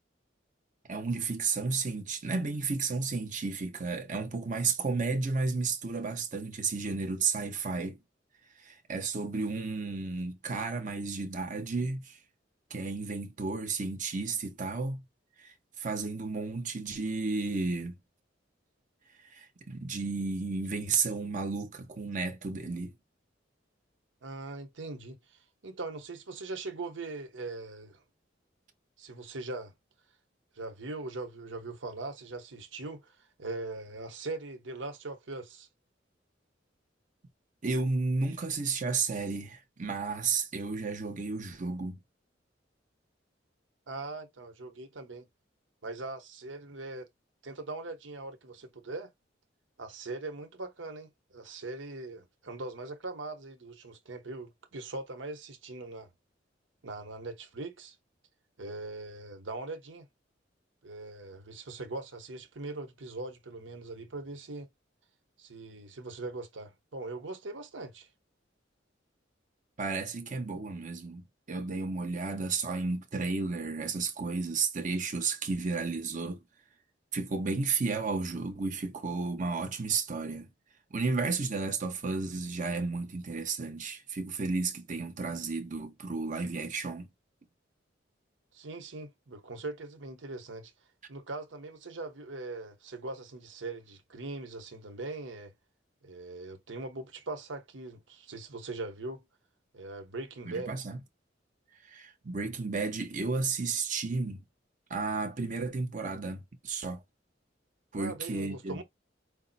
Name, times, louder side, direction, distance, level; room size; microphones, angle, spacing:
voice 1, 0.9-8.0 8.6-12.2 12.7-15.0 15.4-18.0 19.2-22.9 37.6-42.0 69.8-76.4 77.1-80.5 80.9-87.1 100.4-101.0 101.7-104.4 104.9-107.0 107.9-108.8, right 4 dB, 45° right, 0.8 m, -32 dB
voice 2, 24.2-25.2 25.6-28.0 29.0-29.7 30.6-33.1 33.4-35.7 43.9-45.3 45.8-47.1 47.4-49.1 49.8-56.1 56.8-58.0 58.6-60.1 60.8-64.7 65.4-68.1 88.5-90.7 91.1-95.5 96.0-99.2 99.7-100.7 107.9-108.8, right 2 dB, 85° right, 0.9 m, -41 dB
5.1 x 2.0 x 3.9 m
head